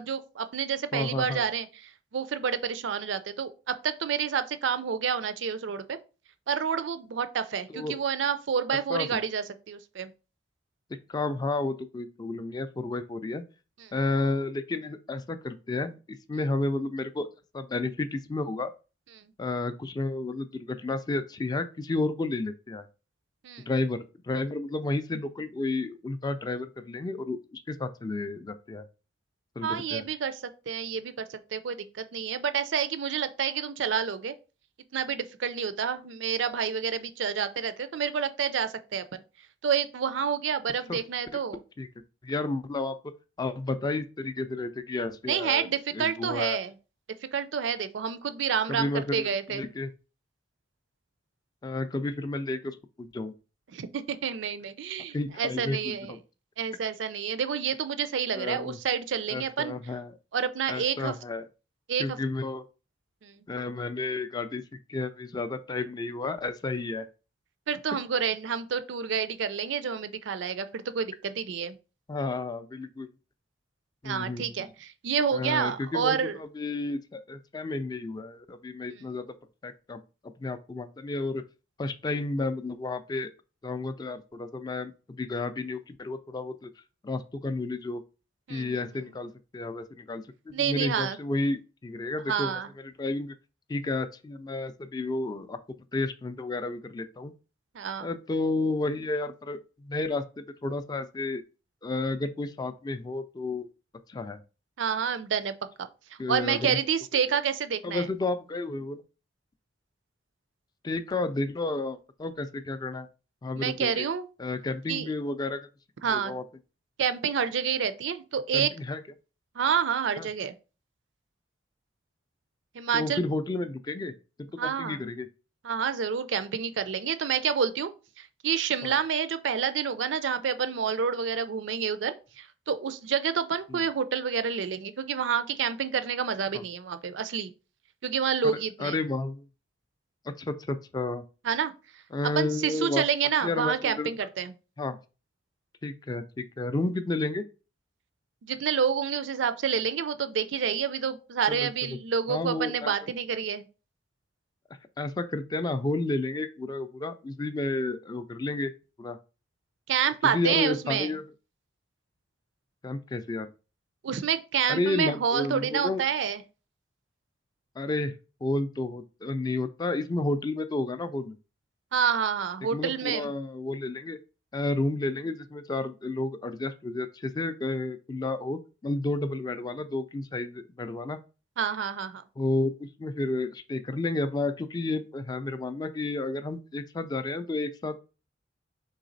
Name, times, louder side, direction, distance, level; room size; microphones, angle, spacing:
voice 1, 0.0-6.0 6.5-10.1 19.2-19.3 23.4-23.6 29.6-34.3 34.9-39.2 39.6-41.6 45.3-46.7 47.3-49.6 53.7-56.2 56.6-59.7 60.3-61.1 61.9-62.2 63.2-63.4 67.7-71.8 74.0-76.4 79.0-79.1 88.5-88.8 90.5-91.2 92.3-92.7 97.7-98.1 104.8-105.5 106.1-108.1 113.6-114.3 114.9-115.1 116.0-116.3 117.0-118.7 119.6-120.5 122.7-123.2 124.6-125.0 125.6-127.9 128.2-137.5 138.0-139.0 141.4-141.7 142.4-144.5 148.4-153.6 159.9-161.1 164.0-166.4 171.9-173.3 181.6-182.2, right 7 dB, 80° right, 0.4 m, -28 dB
voice 2, 0.9-1.4 7.7-8.0 8.9-9.2 11.1-13.4 13.9-17.3 17.5-18.7 19.4-22.8 23.7-28.8 29.6-30.0 40.9-41.0 41.8-41.9 42.2-43.1 43.4-46.6 48.7-49.9 51.6-53.3 55.1-56.2 58.3-58.8 59.3-60.1 60.7-61.4 62.0-62.6 63.5-64.6 64.9-67.1 72.1-73.1 74.0-74.7 75.3-79.3 79.6-80.0 80.4-81.4 81.8-83.3 83.6-86.7 87.0-88.0 88.5-92.6 93.0-93.3 93.7-95.6 95.9-97.3 98.0-101.4 101.8-103.7 104.1-104.4 106.2-106.8 107.8-109.0 110.8-113.1 113.4-114.1 114.4-115.7 116.1-116.4 118.5-119.0 120.2-120.3 122.9-124.1 124.4-125.3 128.8-128.9 133.7-133.8 136.5-136.6 138.4-139.5 140.3-141.2 142.1-143.0 143.4-144.3 144.8-145.0 145.8-147.5 151.5-152.0 152.3-152.9 155.0-158.7 159.0-159.2 160.2-161.2 162.8-163.5 164.7-166.0 167.8-171.4 172.7-174.2 174.5-181.2 182.4-188.0, left 2 dB, 20° left, 0.3 m, -31 dB
4.0 x 3.2 x 3.9 m
head